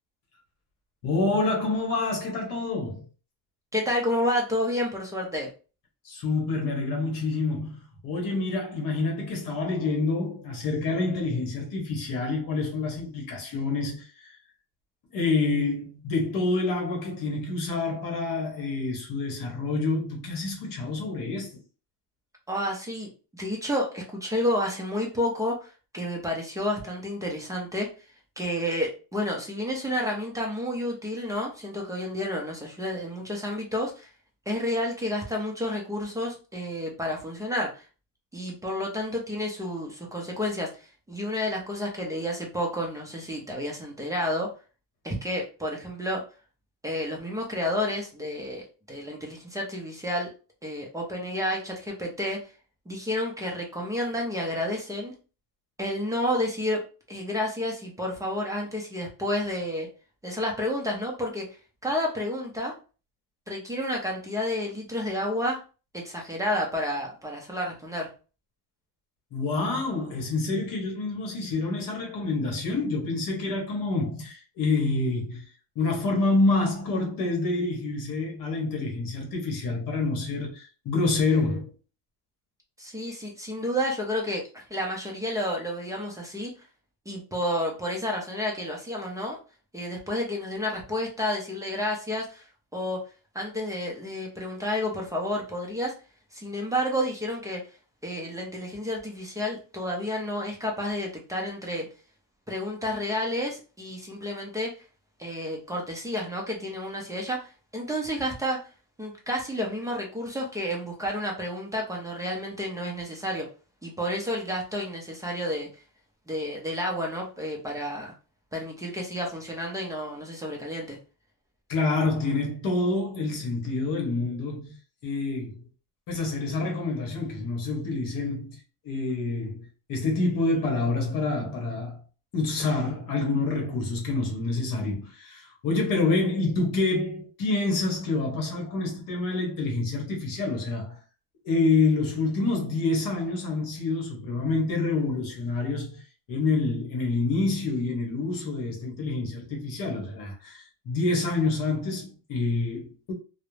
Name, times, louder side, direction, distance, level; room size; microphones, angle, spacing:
voice 1, 1.0-3.0 6.0-7.8 8.0-14.3 15.1-21.6 69.3-75.4 75.8-81.7 121.7-124.7 125.0-125.6 126.1-128.6 128.8-132.0 132.3-141.0 141.4-146.0 146.3-153.1, left 3 dB, 45° left, 0.9 m, -27 dB
voice 2, 3.7-5.5 22.5-27.9 28.4-34.1 34.5-37.8 38.3-44.5 45.0-46.2 46.8-50.3 50.6-52.5 52.9-55.1 55.8-56.8 57.1-59.9 60.2-61.5 61.8-62.7 63.5-65.6 65.9-68.1 82.8-86.5 87.1-89.4 89.7-92.5 92.7-93.0 93.3-95.9 96.3-97.6 98.0-101.9 102.5-104.7 105.2-108.6 109.0-113.5 113.8-115.7 116.3-118.1 118.5-121.0, left 1 dB, 10° right, 0.3 m, -30 dB
2.4 x 2.0 x 3.1 m
cardioid pair, 140°, 48 cm